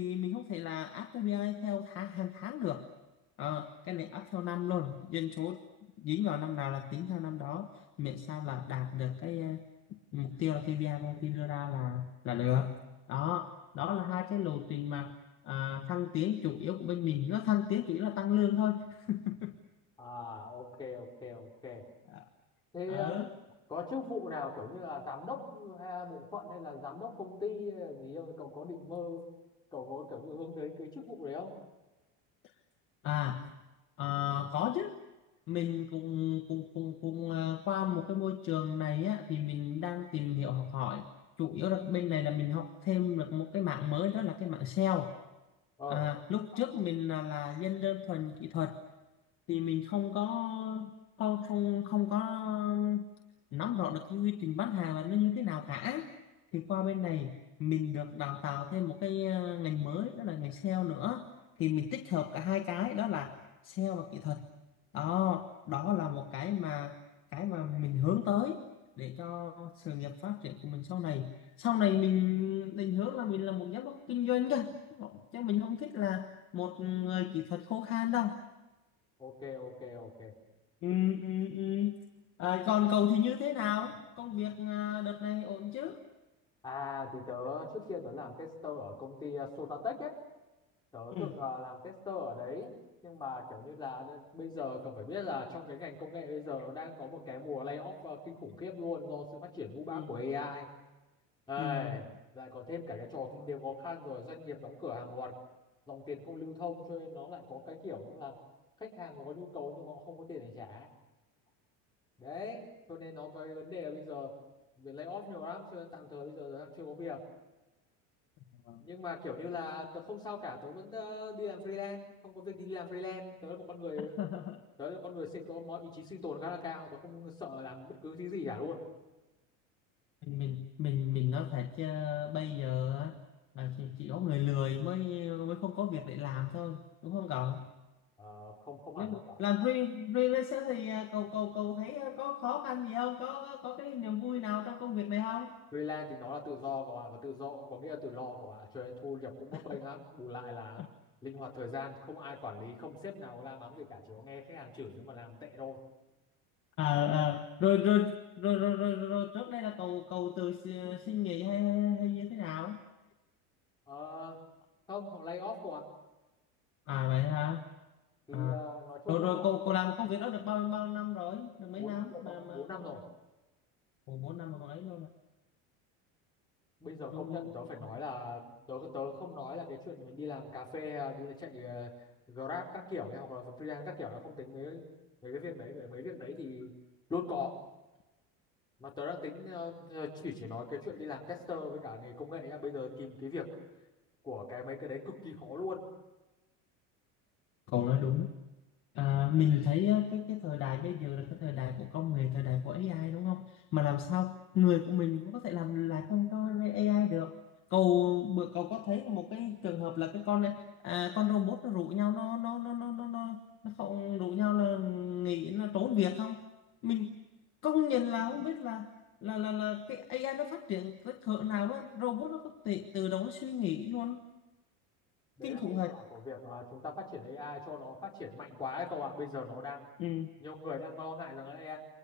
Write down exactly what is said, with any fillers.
thì mình không thể là áp ca pê i theo tháng hàng tháng được. À, cái này áp theo năm luôn, dân số dính vào năm nào là tính theo năm đó, miễn sao là đạt được cái uh, mục tiêu là ca pê i công ty đưa ra là là được. Đó, đó là hai cái lộ trình mà à, thăng tiến chủ yếu của bên mình. Nó thăng tiến chỉ là tăng lương thôi. À, ok ok ok. Thế à, có chức vụ nào kiểu như là giám đốc hay bộ phận hay là giám đốc công ty gì không? Cậu có định mơ, cậu có kiểu như hướng tới cái chức vụ đấy không? À, à có chứ. Mình cũng cũng cũng cũng qua một cái môi trường này á, thì mình đang tìm hiểu học hỏi. Chủ yếu là bên này là mình học thêm được một cái mảng mới, đó là cái mảng sale. À, lúc trước mình là, là dân đơn thuần kỹ thuật thì mình không có không không không có nắm rõ được cái quy trình bán hàng là nó như thế nào cả. Thì qua bên này mình được đào tạo thêm một cái ngành mới, đó là ngành sale nữa. Thì mình tích hợp cả hai cái, đó là sale và kỹ thuật. Đó, đó là một cái mà cái mà mình hướng tới để cho sự nghiệp phát triển của mình sau này. Sau này mình định hướng là mình là một giám đốc kinh doanh cơ, chứ mình không thích là một người kỹ thuật khô khan đâu. Ok ok ok. Ừ, ừ, ừ. À, còn cậu thì như thế nào? Công việc đợt này ổn chứ? À thì tớ trước kia tớ làm tester ở công ty Sotatech ấy. Tớ ừ. được uh, làm tester ở đấy, nhưng mà kiểu như là bây giờ cần phải biết là trong cái ngành công nghệ bây giờ đang có một cái mùa layoff uh, kinh khủng khiếp luôn do sự phát triển vũ bão ừ. của a i. À, ừ. lại còn thêm cả cái trò kinh tế khó khăn rồi, doanh nghiệp đóng cửa hàng loạt, dòng tiền không lưu thông, cho nên nó lại có cái kiểu như là khách hàng có nhu cầu nhưng họ không có tiền để trả. Đấy, cho nên nó có cái vấn đề là bây giờ về layoff nhiều lắm, cho nên tạm thời bây giờ đang chưa có việc. Nhưng mà kiểu như là tớ không sao cả, tớ vẫn uh, đi làm freelance, không có việc đi làm freelance. Tớ là một con người, tớ là con người sinh có mọi ý chí sinh tồn khá là cao, tớ không sợ làm bất cứ thứ gì cả luôn. Mình mình mình nói thật chứ bây giờ là chỉ, chỉ có người lười mới mới không có việc để làm thôi, đúng không cậu? Ờ, không không làm làm free freelancer thì cậu cậu cậu thấy có khó khăn gì không? Có có cái niềm vui nào trong công việc này không? Freelance thì nó là tự do của bạn, và tự do có nghĩa là tự lo của bạn, cho nên thu nhập cũng bấp bênh lắm. Bù lại là linh hoạt thời gian, không ai quản lý, không sếp nào làm lắm gì cả, chỉ có nghe khách hàng chửi nhưng mà làm tệ thôi. À, à rồi, rồi rồi rồi rồi rồi trước đây là cậu cậu từ xin nghỉ hay, hay như thế nào? Ờ, không, lay off của anh. À vậy hả? Thì, à. uh, rồi rồi cậu cậu làm công việc đó được bao bao năm rồi? Được mấy bốn, năm? bốn năm rồi. Ủa bốn năm mà ấy luôn. Bây giờ công nhận tớ phải nói là tớ tớ không nói là cái chuyện mình đi làm cà phê, đi chạy uh, Grab các kiểu hay hoặc là freelance các kiểu nó không tính mấy mấy cái việc đấy, mấy việc đấy thì luôn có. Mà tớ đã tính uh, chỉ chỉ nói cái chuyện đi làm tester với cả nghề công nghệ, bây giờ tìm cái việc của cái mấy cái đấy cực kỳ khó luôn. Cậu nói đúng. À, mình thấy cái cái thời đại bây giờ là cái thời đại của công nghệ, thời đại của a i đúng không? Mà làm sao người của mình cũng có thể làm lại con con a i được? Cậu bữa cậu có thấy một cái trường hợp là cái con này à, con robot nó rủ nhau nó nó nó nó nó nó nó không rủ nhau là nghĩ nó trốn việc không? Mình công nhận là không biết là là là, là cái a i nó phát triển tới cỡ nào đó, robot nó có thể tự động suy nghĩ luôn. Kinh khủng thật. Của việc mà chúng ta phát triển a i cho nó phát triển mạnh quá ấy cậu ạ. Bây giờ nó đang ừ. nhiều người đang lo ngại rằng a i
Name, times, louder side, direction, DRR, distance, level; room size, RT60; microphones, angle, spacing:
voice 1, 0.0-2.9 3.4-5.6 6.0-9.6 10.1-12.8 13.1-15.2 15.4-19.6 22.1-22.2 22.9-23.3 33.0-33.5 34.0-35.0 35.5-41.0 41.4-45.1 45.9-48.8 49.5-50.9 51.2-53.0 53.5-56.1 56.5-57.3 57.6-61.3 61.6-63.4 63.6-64.4 64.9-67.0 67.3-68.6 69.0-78.4 80.8-82.0 82.4-86.0 91.1-91.4 99.9-100.2 101.6-102.0 118.7-118.8 124.2-124.6 130.2-133.2 133.5-137.7 139.0-145.5 149.5-149.6 150.8-150.9 156.8-162.8 166.9-167.6 168.3-168.6 169.1-172.7 174.1-175.1 177.1-177.6 177.9-178.0 197.7-198.3 198.9-207.3 207.7-216.4 216.8-217.1 217.6-218.9 219.2-224.2 225.4-226.0 230.0-230.3, left 12 dB, 35° left, 4 dB, 1.5 m, -33 dB
voice 2, 20.0-21.8 22.7-23.2 23.7-29.2 29.7-31.5 45.8-46.1 79.2-80.3 86.6-90.2 90.9-92.8 93.0-100.7 101.5-102.0 102.3-105.3 105.9-108.4 108.8-110.9 112.2-114.3 114.8-117.2 118.8-124.2 124.8-128.9 138.2-139.4 145.7-150.8 151.2-155.8 163.9-164.4 164.9-165.8 168.3-169.5 171.8-173.0 176.8-181.9 182.3-184.8 185.2-186.7 187.1-187.5 188.8-193.5 194.2-195.9 225.4-229.9 230.4-231.8, left 4 dB, 10° left, -3 dB, 4.6 m, -41 dB
29.5 x 26.0 x 7.0 m, 1.0 s
cardioid pair, 180°, 36 cm